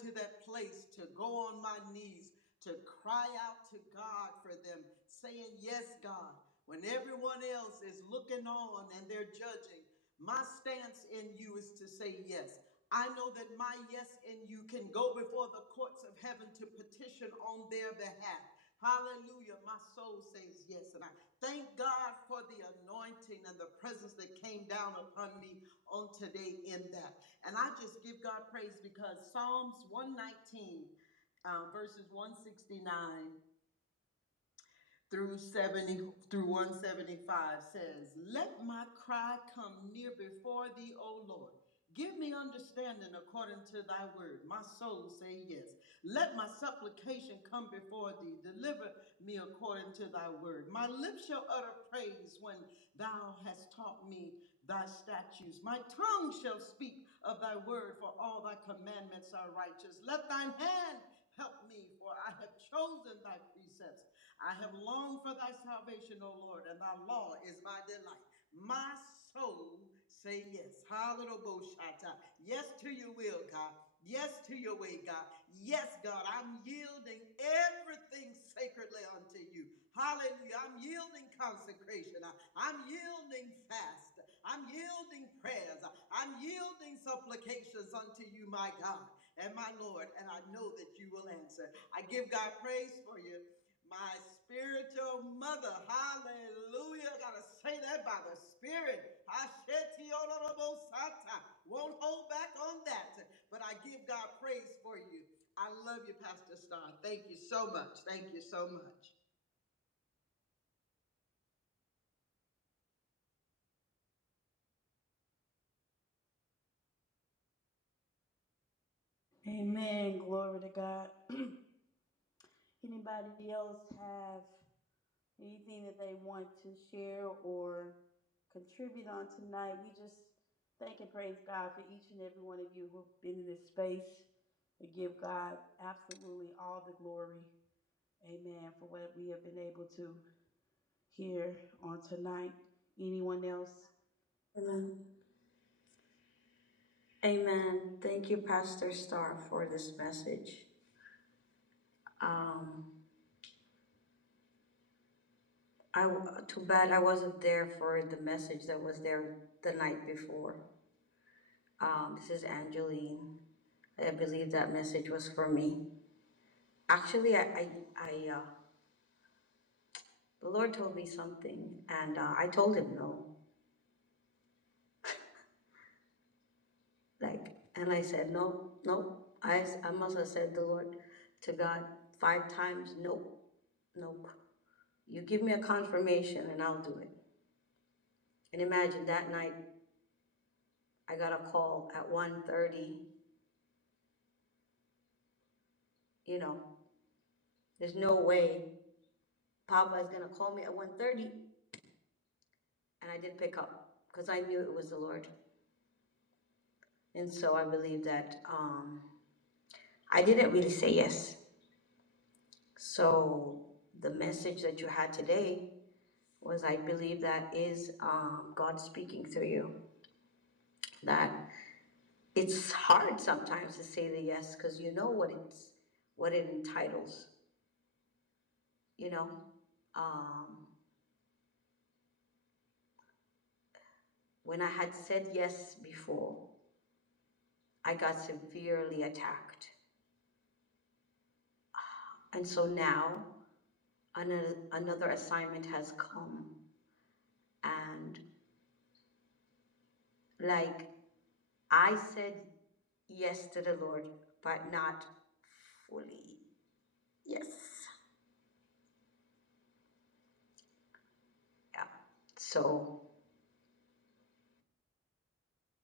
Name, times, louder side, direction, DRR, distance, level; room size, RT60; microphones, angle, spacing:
voice 1, 0.0-2.2 2.6-4.8 5.2-6.4 6.7-9.8 10.2-12.5 12.9-16.7 17.0-18.4 18.8-21.1 21.4-25.6 25.9-30.9 31.4-33.4 35.1-41.5 41.9-48.9 49.2-52.6 52.9-54.3 54.7-61.0 61.4-63.9 64.2-68.2 68.5-69.9 70.2-73.7 74.0-79.7 79.9-84.0 84.4-89.0 89.4-93.4 93.8-94.2 94.5-99.0 99.3-103.2 103.5-105.2 105.6-108.9, left 4 dB, 90° left, 3 dB, 2.0 m, -43 dB
voice 2, 119.4-121.5 122.8-124.4 125.4-128.0 128.5-130.1 130.8-134.2 134.8-137.5 138.2-140.2 141.1-142.5 143.0-143.9, left 1 dB, 20° left, 3 dB, 1.3 m, -44 dB
voice 3, 144.5-144.9 147.2-150.6 152.2-152.8 155.9-159.3 159.6-160.5 161.8-163.3 164.0-165.8 166.9-168.5 170.4-173.2 175.0-175.2 175.8-175.9 177.2-177.4 177.7-178.5 178.8-179.0 179.4-180.8 181.1-181.8 182.2-183.2 183.9-184.3 185.1-187.1 188.5-189.5 191.1-192.9 196.3-196.6 197.8-198.6 199.7-201.3 203.0-203.7 204.1-205.2 207.1-209.0 210.1-211.3 212.8-213.6 213.9-215.6 216.4-219.7 221.0-221.8 222.3-225.4 226.2-227.2 229.0-229.3 229.9-230.6 234.4-236.3 237.8-239.7 241.7-243.2 244.1-246.5 247.6-248.1 250.4-250.7 251.7-252.4 253.1-254.0 254.4-254.9 255.9-256.3 257.3-258.0 261.7-261.9 262.4-262.9, left 3 dB, 70° left, 7 dB, 2.4 m, -34 dB
27.0 x 22.0 x 2.4 m, 0.71 s
head